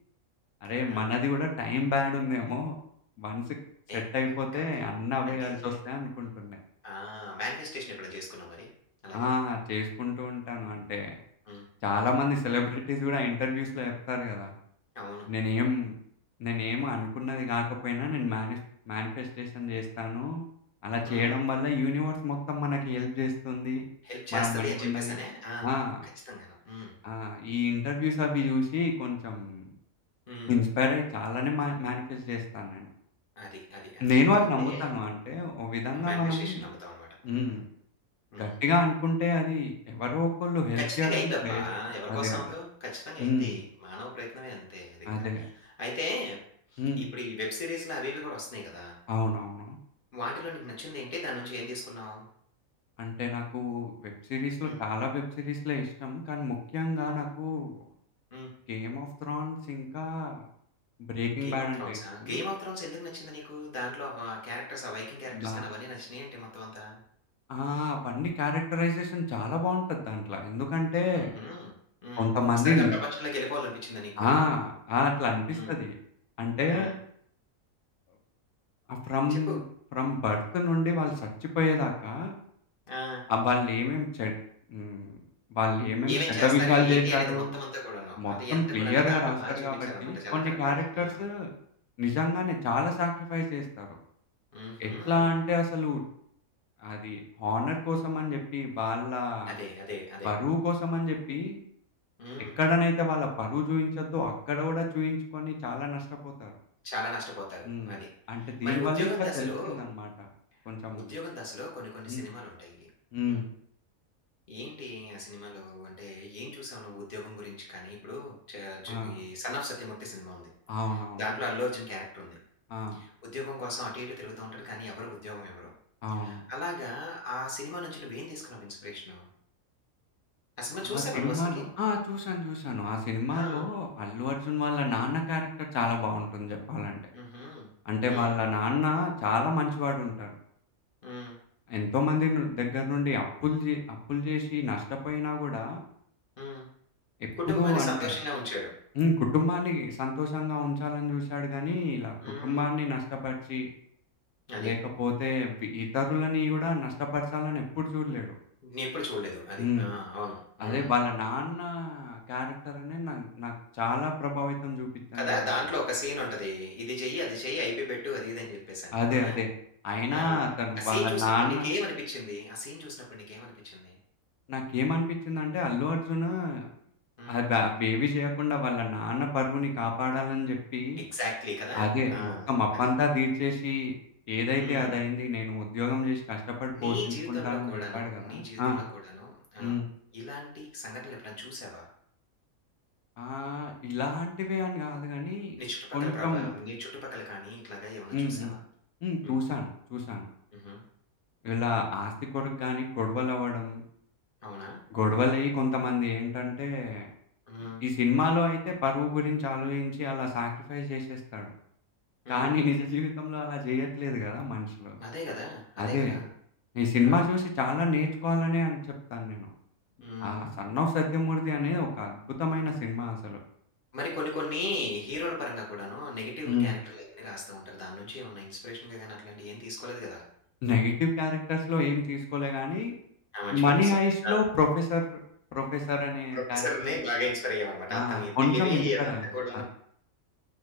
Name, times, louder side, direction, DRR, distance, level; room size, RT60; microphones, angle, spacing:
voice 1, 0.6-2.8 3.2-3.4 3.9-6.6 9.1-11.2 11.8-14.5 15.3-16.0 16.4-18.6 18.9-20.5 20.8-23.8 24.3-25.2 25.6-26.0 27.0-29.7 30.5-32.9 34.0-36.6 37.2-37.7 38.3-41.6 42.1-42.4 43.2-43.6 45.1-45.4 46.8-47.1 49.1-49.8 53.0-57.8 58.7-60.5 61.0-62.4 65.3-65.6 67.5-71.3 72.2-72.9 74.2-75.9 76.4-76.9 78.9-79.6 79.9-81.1 81.5-82.3 83.3-84.3 84.7-85.2 85.5-87.5 88.2-91.5 92.0-93.9 94.8-96.0 96.8-99.5 100.2-101.6 102.6-106.5 107.7-108.0 108.3-109.1 109.3-110.3 110.7-111.1 112.1-112.3 113.1-113.5 118.9-119.2 120.7-121.2 122.7-123.0 126.0-126.4 130.9-137.0 137.9-140.3 141.7-145.8 147.5-148.1 149.0-152.1 152.4-153.7 154.6-158.3 159.6-159.9 160.6-165.3 168.9-169.5 169.8-171.7 174.5-176.7 177.3-181.0 181.7-183.9 184.3-188.8 189.6-189.9 193.2-195.6 195.9-196.5 198.1-198.5 199.0-200.3 201.4-203.8 204.9-207.1 207.8-211.5 212.3-215.0 215.8-216.2 216.7-218.8 219.1-219.5 220.2-223.4 226.4-226.8 230.6-233.0 233.5-235.2 235.5-236.7 237.9-239.3, left 4 dB, 85° left, 3 dB, 1.1 m, -29 dB
voice 2, 4.5-5.0 5.3-5.8 6.8-8.7 9.0-9.3 11.5-11.6 14.9-15.3 21.0-21.4 24.0-25.7 26.3-27.0 30.3-30.6 33.4-34.0 34.3-34.9 35.9-37.6 38.3-38.6 40.8-46.4 46.7-49.0 50.1-52.2 54.6-54.8 58.3-58.5 61.4-67.0 71.1-71.7 72.0-72.3 72.6-74.5 75.5-75.8 76.7-76.9 79.3-79.6 82.9-83.2 86.0-91.2 94.5-95.3 99.4-100.3 102.2-102.6 106.8-108.1 108.4-109.8 110.9-112.9 113.2-113.4 114.5-120.5 120.8-122.4 122.9-125.7 126.1-129.3 130.6-131.6 133.3-133.7 137.1-137.7 138.1-138.4 141.0-141.3 146.4-146.7 147.4-148.7 152.2-152.6 154.5-154.7 158.6-160.9 165.1-169.4 170.1-170.4 170.7-174.0 177.2-177.4 181.0-182.5 182.8-182.9 184.5-185.0 186.7-189.8 190.1-191.9 195.6-198.6 199.2-199.4 200.5-200.8 204.4-204.8 207.5-207.8 212.2-212.6 215.0-216.3 217.0-217.2 220.0-220.6 223.9-230.2 233.3-233.9 234.2-234.4 236.3-239.6, left 2 dB, 50° left, -2 dB, 0.7 m, -36 dB
3.6 x 2.1 x 3.0 m, 0.66 s
omnidirectional pair, 1.5 m